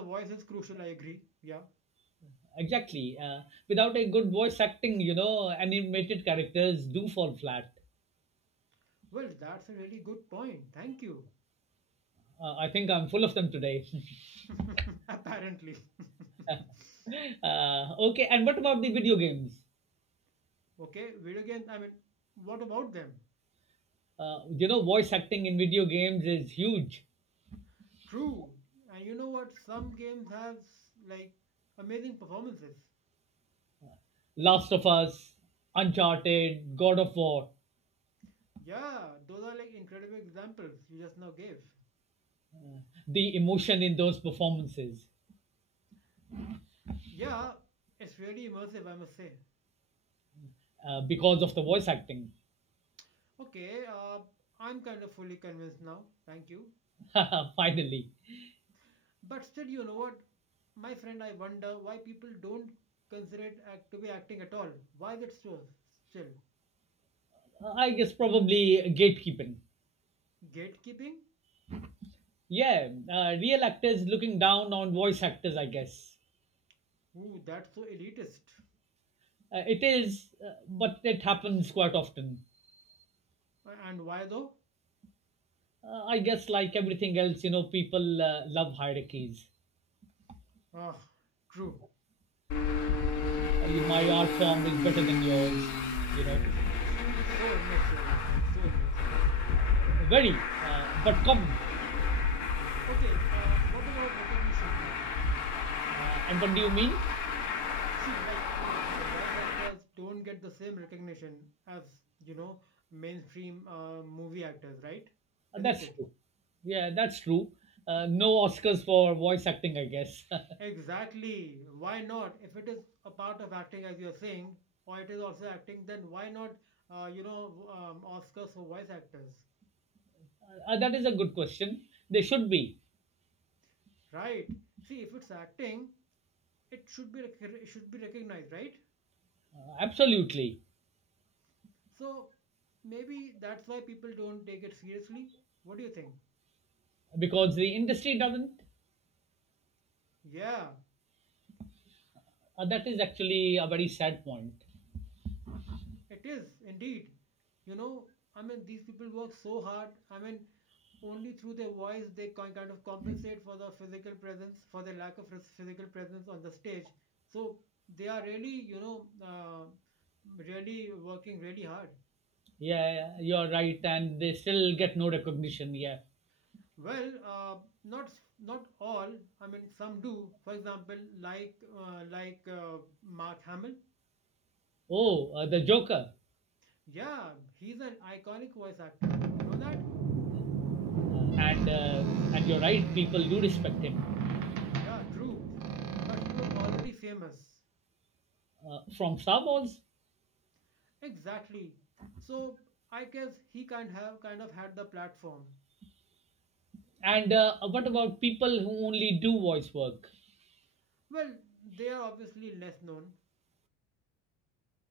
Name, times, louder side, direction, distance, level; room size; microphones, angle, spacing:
voice 1, 0.0-1.7 9.1-11.2 14.3-16.1 16.8-17.1 20.8-22.0 22.4-23.2 28.1-31.3 31.8-32.8 38.6-41.7 47.1-47.6 48.0-49.4 53.4-54.3 54.6-56.7 58.8-59.0 59.2-60.2 60.8-62.7 63.1-65.7 66.1-66.3 70.4-71.2 77.1-78.6 83.6-84.5 90.7-91.1 91.5-91.8 96.2-97.0 97.2-99.1 102.5-102.6 102.9-105.0 108.0-115.1 115.6-115.9 120.6-124.6 124.9-126.6 126.9-129.3 134.1-134.5 134.8-136.0 136.7-138.8 142.0-142.3 142.8-145.3 145.6-146.1 150.2-150.8 156.1-157.1 157.7-158.1 158.3-160.5 161.0-166.9 167.3-167.6 167.9-169.8 170.2-172.0 176.8-183.8 186.9-189.9 194.7-195.5 196.0-197.6 201.0-201.8 202.2-202.6 202.9-205.5 211.1-213.1, right 4 dB, 35° right, 1.1 m, -42 dB
voice 2, 2.5-3.4 3.7-7.6 12.4-14.5 16.5-16.6 17.1-19.5 24.2-27.0 33.8-33.9 34.4-35.3 35.7-37.5 42.5-42.8 43.1-45.0 46.3-46.6 46.9-47.1 50.4-50.5 50.8-52.3 57.1-58.5 67.6-69.6 71.7-71.9 72.5-76.0 79.5-82.4 85.8-89.4 93.4-95.7 96.1-96.4 97.2-97.3 99.6-101.6 105.9-107.0 115.5-115.9 116.6-117.5 117.9-120.4 130.5-131.8 132.1-132.7 139.5-140.5 147.1-148.5 152.6-154.5 155.5-155.8 163.0-163.2 172.6-176.0 184.9-186.1 190.7-190.8 191.1-194.0 198.6-199.8 207.0-210.0, right 5 dB, 20° right, 0.6 m, -29 dB
Traffic noise roadway noise, 92.5-109.7, left 4 dB, 70° left, 1.3 m, -30 dB
Boat Water vehicle, 189.0-196.8, right 6 dB, 60° right, 0.8 m, -32 dB
4.0 x 3.6 x 2.4 m
supercardioid pair, 100°, 32 cm